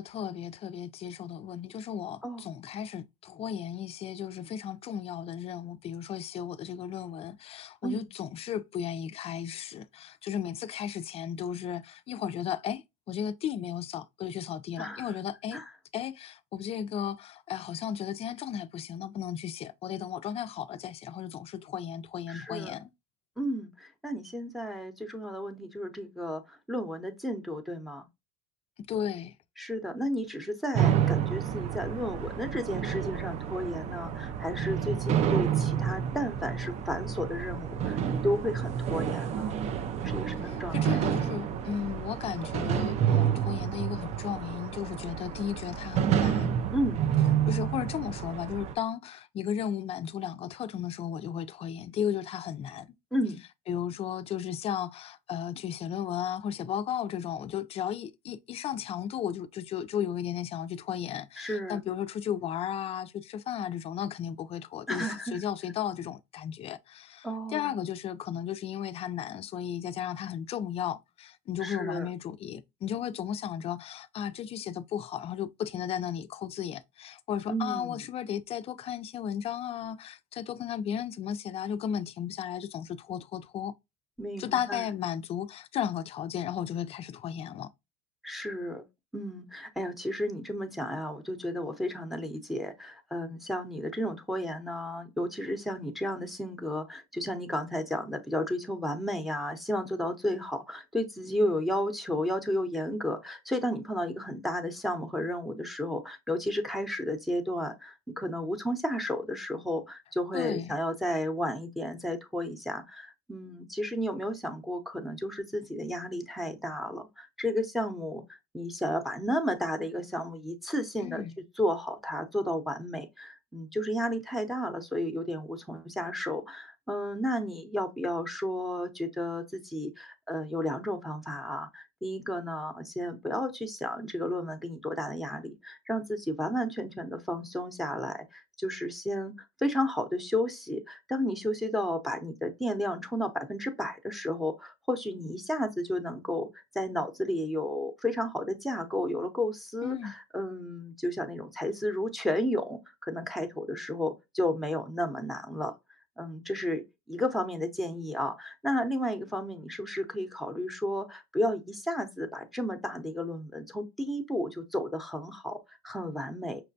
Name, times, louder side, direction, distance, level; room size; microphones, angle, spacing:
voice 1, 0.0-12.8 13.1-15.6 15.9-22.9 28.9-29.3 40.5-46.6 47.5-52.9 53.7-83.7 84.4-87.7 110.3-110.8 121.0-121.4 149.8-150.1, left 9 dB, 30° left, 0.4 m, -35 dB
voice 2, 14.8-15.2 15.5-15.7 22.3-22.8 23.4-28.1 29.6-39.6 40.0-41.0 46.7-47.0 53.1-53.4 61.4-61.8 64.9-65.4 67.2-67.8 71.6-72.1 77.5-78.0 84.2-84.9 88.2-88.9 89.1-121.2 121.6-139.3 139.6-155.7 156.2-166.6, left 1 dB, ahead, 0.7 m, -33 dB
sound 1, 30.7-48.7, right 9 dB, 35° right, 0.4 m, -29 dB
5.7 x 2.1 x 2.6 m
supercardioid pair, 115°, 19 cm